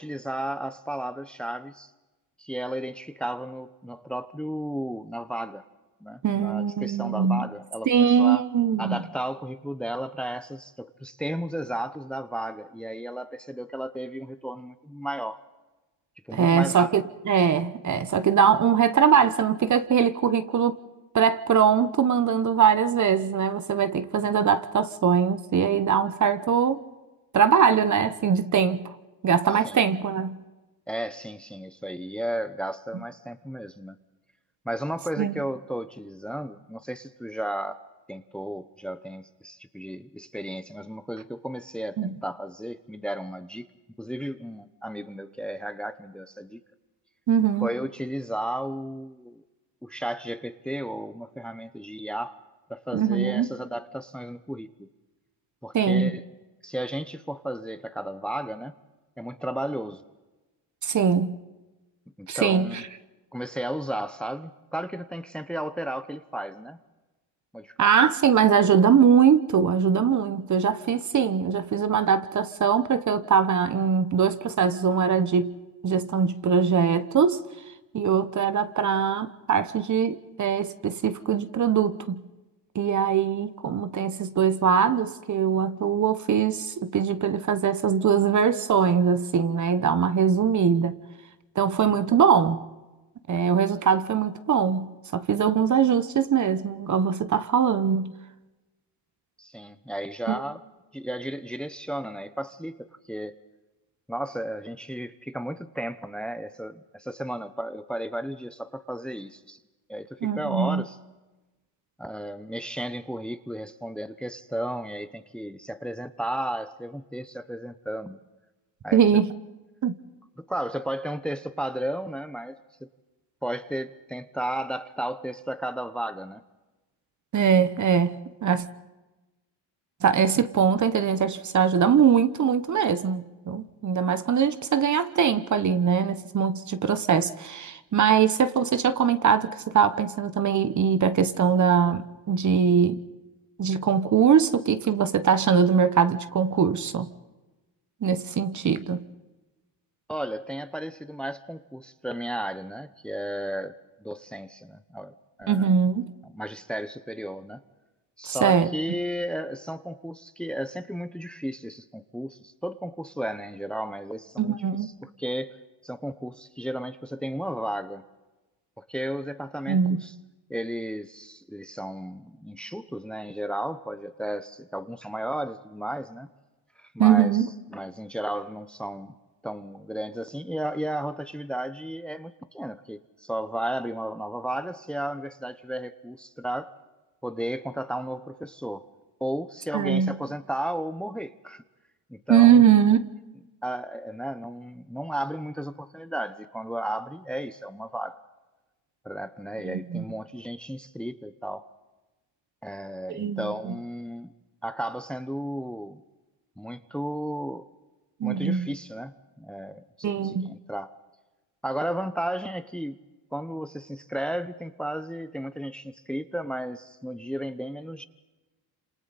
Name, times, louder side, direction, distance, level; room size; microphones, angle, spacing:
voice 1, 0.0-1.9 2.4-5.6 6.0-8.4 8.8-15.4 16.3-16.9 29.6-29.8 30.9-34.0 34.6-37.8 38.1-43.7 44.0-46.6 47.6-49.4 49.8-52.4 52.7-54.9 55.6-56.2 56.6-58.7 59.2-60.0 62.2-62.8 63.3-66.8 67.5-68.1 99.4-100.6 100.9-103.3 104.1-109.6 109.9-111.0 112.0-118.2 118.8-119.0 120.4-122.9 123.4-126.4 150.1-155.1 155.4-155.8 156.2-157.6 158.2-165.6 165.8-168.0 168.8-170.1 170.5-176.3 176.8-177.4 177.7-179.1 179.4-186.7 187.2-188.9 189.2-191.6 192.1-192.7 193.6-198.2 199.0-201.7 202.6-204.3 204.6-206.0 206.6-207.7 208.2-210.9 211.6-213.0 213.3-218.0, right 1 dB, ahead, 1.0 m, -34 dB
voice 2, 6.2-7.5 7.9-9.0 16.3-20.8 21.1-26.8 27.3-28.9 29.2-30.4 35.2-35.3 42.0-42.1 47.3-47.7 52.9-53.5 55.7-56.1 60.8-61.3 62.3-62.8 67.8-77.4 77.9-82.2 82.7-91.0 91.5-92.6 93.3-98.1 100.3-100.4 110.2-110.8 118.9-119.3 119.8-120.0 127.3-128.7 130.0-143.0 143.6-147.1 148.0-149.0 155.5-156.1 158.2-158.7 164.4-164.9 169.7-170.0 177.0-177.5 189.7-190.1 192.3-193.0 199.6-200.0 203.1-203.8 208.2-208.7 210.0-210.5, right 7 dB, 40° right, 1.1 m, -22 dB
28.0 x 27.5 x 4.2 m
cardioid pair, 100°, 46 cm